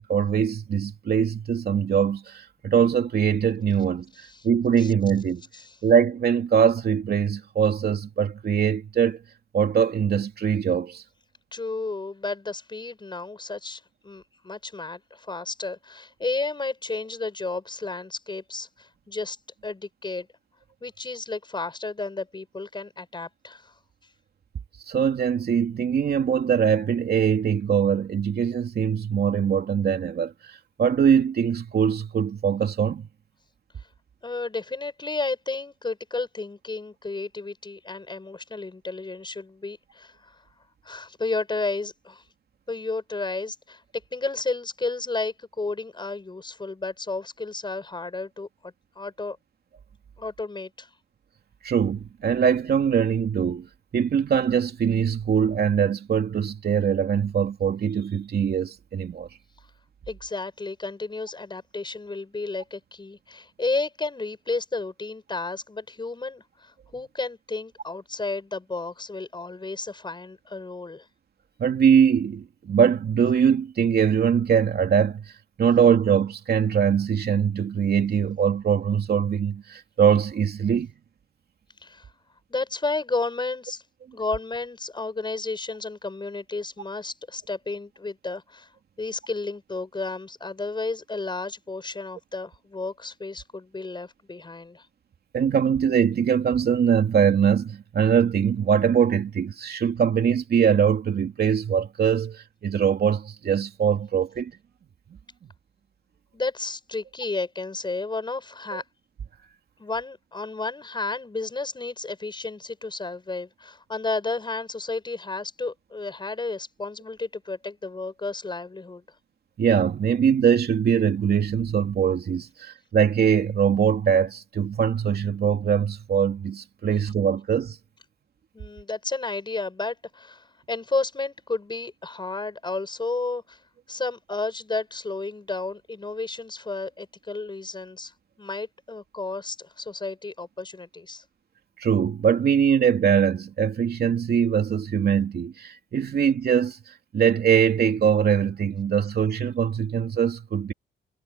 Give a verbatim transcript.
always displaced some jobs but also created new ones we couldn't imagine. Like when cars replaced horses but created auto industry jobs. True, but the speed now such m- much mad faster. A I might change the jobs landscapes just a decade, which is like faster than the people can adapt. So, Gen Z, thinking about the rapid A I takeover, education seems more important than ever. What do you think schools could focus on? Uh, definitely, I think critical thinking, creativity, and emotional intelligence should be prioritized. Prioritized. Technical skill- skills like coding are useful, but soft skills are harder to aut- auto automate. True, and lifelong learning too. People can't just finish school and expect to stay relevant for forty to fifty years anymore. Exactly, continuous adaptation will be like a key. A I can replace the routine task, but human who can think outside the box will always find a role. But we but do you think everyone can adapt? Not all jobs can transition to creative or problem solving roles easily. That's why governments, governments, organizations, and communities must step in with the reskilling programs. Otherwise, a large portion of the workspace could be left behind. When coming to the ethical concern and fairness, another thing, what about ethics? Should companies be allowed to replace workers with robots just for profit? That's tricky, I can say. One of ha- one on one hand business needs efficiency to survive, on the other hand society has to uh, had a responsibility to protect the workers livelihood. Yeah, maybe there should be regulations or policies like a robot tax to fund social programs for displaced workers. Mm, that's an idea, but enforcement could be hard. Also, some urge that slowing down innovations for ethical reasons might uh, cost society opportunities. True, but we need a balance, efficiency versus humanity. If we just let A I take over everything, the social consequences could be.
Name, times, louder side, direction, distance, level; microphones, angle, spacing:
voice 1, 0.0-4.1 4.4-5.4 5.8-9.2 9.5-11.0 24.9-33.1 51.6-53.7 53.9-59.3 71.6-75.2 75.6-80.9 95.3-104.5 119.6-127.8 141.8-150.7, right 7 dB, 55° right, 2.7 m, -22 dB
voice 2, 11.5-19.4 19.6-20.3 20.8-23.8 34.2-40.4 40.8-42.2 42.7-43.8 44.1-49.4 50.2-50.9 60.1-71.1 81.8-82.1 82.5-83.8 84.1-88.7 89.0-94.9 106.3-108.8 109.8-119.0 128.5-133.6 133.9-141.2, left 3 dB, 25° left, 7.9 m, -32 dB
cardioid pair, 90°, 20 cm